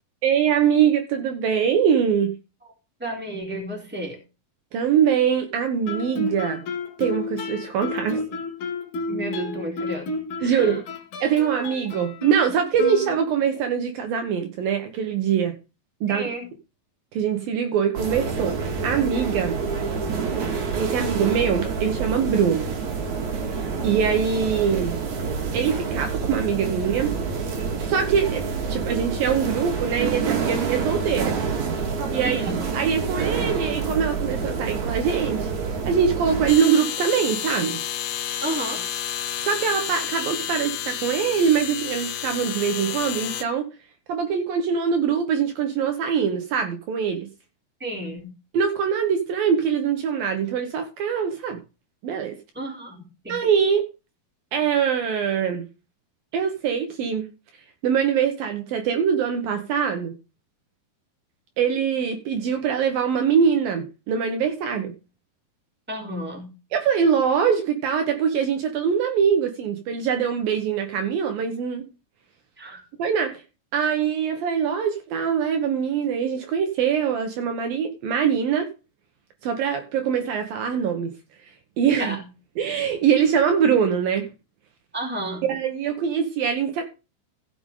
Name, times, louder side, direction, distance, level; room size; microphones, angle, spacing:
voice 1, 0.2-2.4 4.7-6.6 7.0-8.3 10.4-10.8 11.2-15.5 16.0-16.3 17.1-19.6 20.7-22.7 23.3-23.4 23.8-25.0 25.5-27.5 27.9-28.4 28.7-31.4 32.1-32.4 32.7-37.8 39.4-43.7 44.1-47.3 48.5-51.6 52.0-52.4 53.3-53.9 54.5-55.6 56.3-57.3 57.8-60.1 61.6-64.9 66.7-71.8 73.0-73.4 73.7-78.7 79.4-81.1 81.8-82.1 82.6-84.3 85.4-86.8, right 7 dB, 70° right, 2.9 m, -23 dB
voice 2, 3.0-4.2 9.1-10.8 16.1-16.5 32.2-32.7 38.4-38.8 47.8-48.3 52.5-53.4 65.9-66.5 72.6-72.8 82.0-82.3 84.9-85.5, right 1 dB, 5° right, 3.4 m, -32 dB
Guitar, 5.9-13.6, left 3 dB, 55° left, 3.0 m, -31 dB
sound 1, 18.0-36.5, right 5 dB, 50° right, 3.1 m, -27 dB
sound 2, 36.5-43.4, left 10 dB, 70° left, 2.8 m, -30 dB
15.5 x 7.0 x 3.8 m
omnidirectional pair, 4.6 m